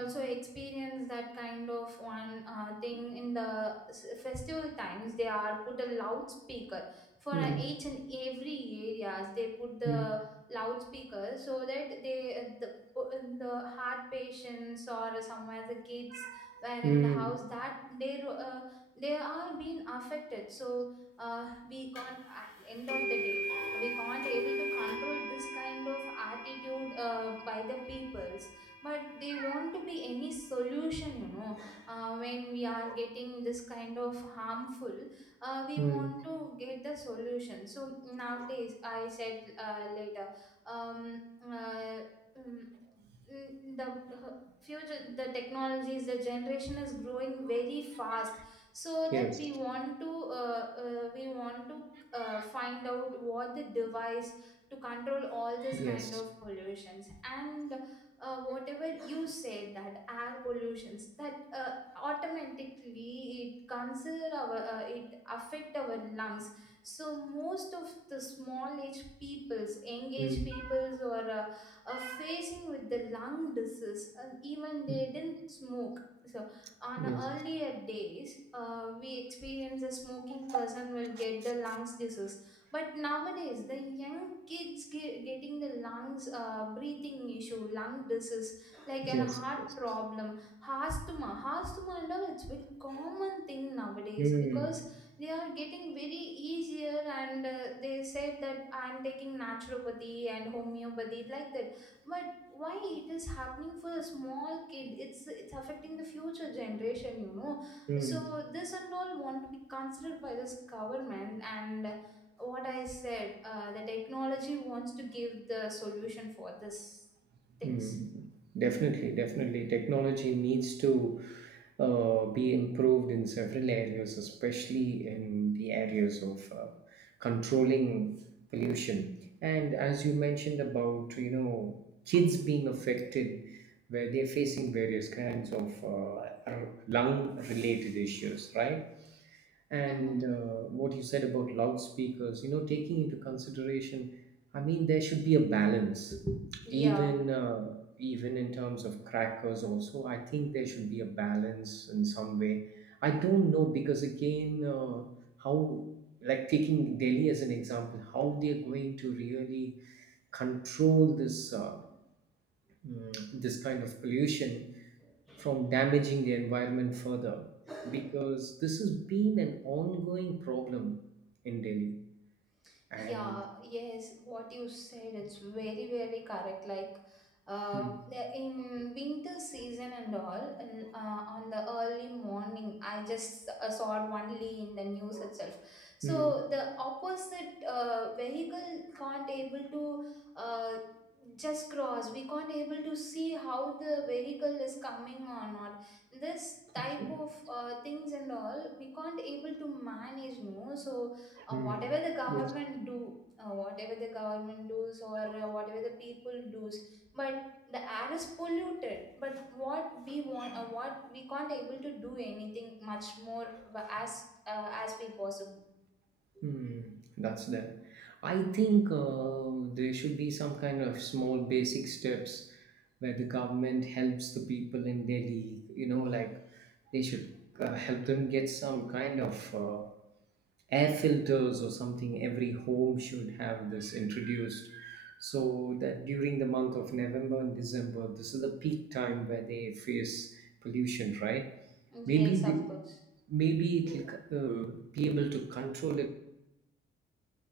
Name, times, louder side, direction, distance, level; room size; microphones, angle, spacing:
voice 1, 0.0-6.2 6.5-10.2 10.5-20.9 21.2-23.4 23.7-42.0 42.3-42.6 43.3-44.4 44.6-75.9 76.2-112.0 112.4-117.0 117.6-118.0 139.8-140.2 146.1-147.1 165.0-165.5 167.7-168.1 172.6-190.8 191.2-207.4 207.7-215.6 241.9-242.8, equal, ahead, 0.7 m, -39 dB
voice 2, 7.3-7.6 9.9-10.1 16.1-17.3 29.3-29.6 32.9-33.0 35.8-36.1 49.1-49.4 55.7-56.2 70.2-70.7 71.9-72.3 74.9-75.0 77.0-77.3 80.5-80.6 81.2-81.3 89.1-89.7 92.9-93.0 94.2-94.7 107.9-108.3 117.6-118.3 118.5-128.1 128.5-133.6 133.9-138.9 139.7-144.1 144.5-146.1 146.7-155.1 155.4-155.8 156.2-160.1 160.3-161.9 162.8-164.7 165.4-167.5 167.8-171.0 171.4-172.0 172.9-173.4 177.7-177.9 185.1-185.3 186.0-186.3 197.0-197.1 201.5-201.8 202.3-202.5 205.2-205.3 216.4-222.6 223.0-226.7 226.9-229.9 230.7-241.5 242.1-242.7 243.3-246.1, right 6 dB, 55° right, 0.4 m, -32 dB
sound 1, 22.0-22.1 22.9-30.9, right 1 dB, 85° left, 1.4 m, -40 dB
4.6 x 2.3 x 2.8 m
cardioid pair, 90°, 20 cm